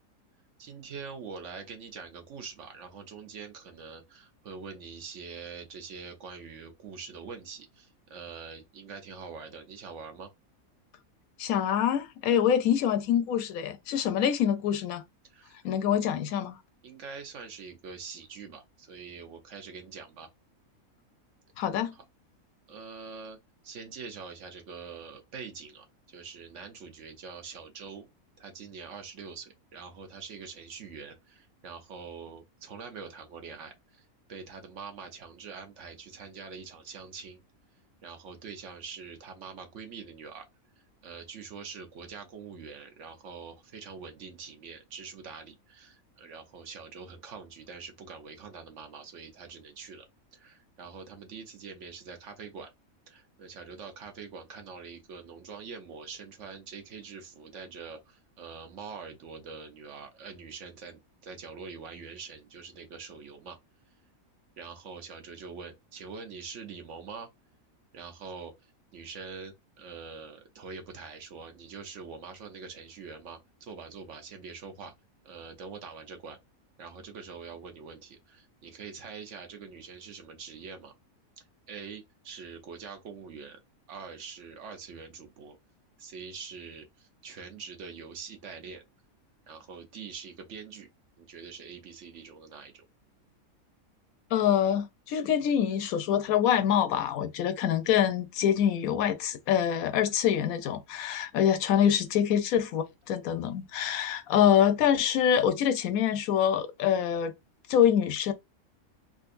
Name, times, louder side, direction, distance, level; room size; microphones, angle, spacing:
voice 1, 0.6-10.3 15.3-16.2 16.8-20.3 21.9-22.0 22.7-23.4 23.6-28.1 28.4-37.4 38.0-40.4 41.0-50.0 50.3-52.7 53.1-63.6 64.6-67.3 67.9-68.5 68.9-74.9 75.2-76.4 76.8-80.9 81.7-83.6 83.9-85.6 86.0-88.8 89.5-90.9 91.2-92.9, right 5 dB, 65° right, 1.0 m, -44 dB
voice 2, 11.4-15.0 15.6-16.6 21.6-21.9 94.3-107.3 107.7-108.3, left 9 dB, 85° left, 1.0 m, -25 dB
3.7 x 2.5 x 2.5 m
omnidirectional pair, 1.5 m